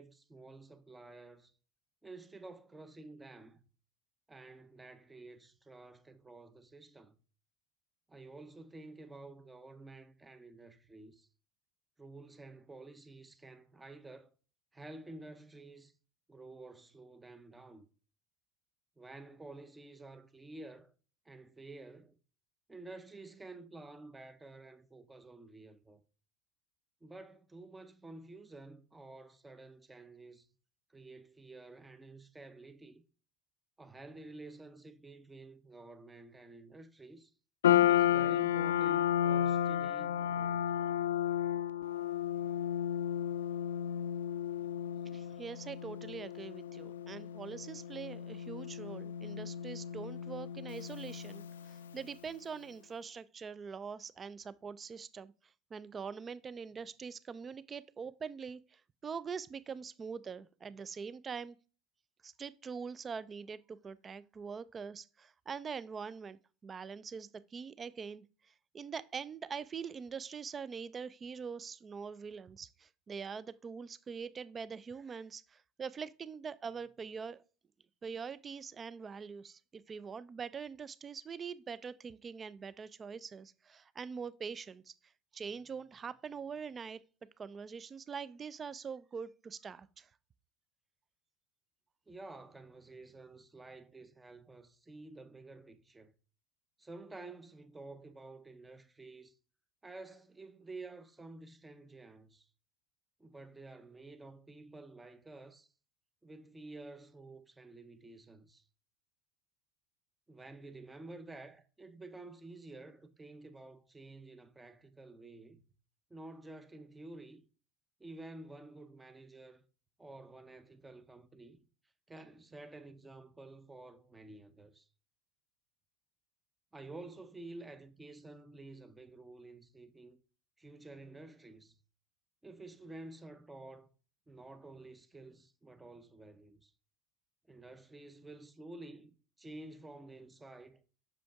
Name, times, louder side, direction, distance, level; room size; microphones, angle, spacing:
voice 1, 0.0-1.5 2.0-3.6 4.3-7.2 8.1-11.3 12.0-14.3 14.7-15.9 16.3-17.9 19.0-20.9 21.2-22.2 22.7-26.0 27.0-30.5 30.9-33.0 33.8-37.3 37.9-40.7 92.1-96.1 96.8-99.3 99.8-102.5 103.2-105.7 106.2-108.7 110.3-115.6 116.1-117.4 118.0-119.6 120.0-121.6 122.1-124.9 126.7-130.2 130.6-131.8 132.4-133.9 134.3-136.7 137.5-140.8, right 2 dB, 15° right, 0.8 m, -51 dB
sound 1, 37.6-52.1, left 11 dB, 85° left, 0.3 m, -33 dB
voice 2, 45.0-61.6 62.2-77.4 78.0-84.9 85.3-87.0 87.4-90.1, right 6 dB, 30° right, 0.4 m, -44 dB
6.5 x 5.1 x 3.5 m
hypercardioid pair, 80°, 0 cm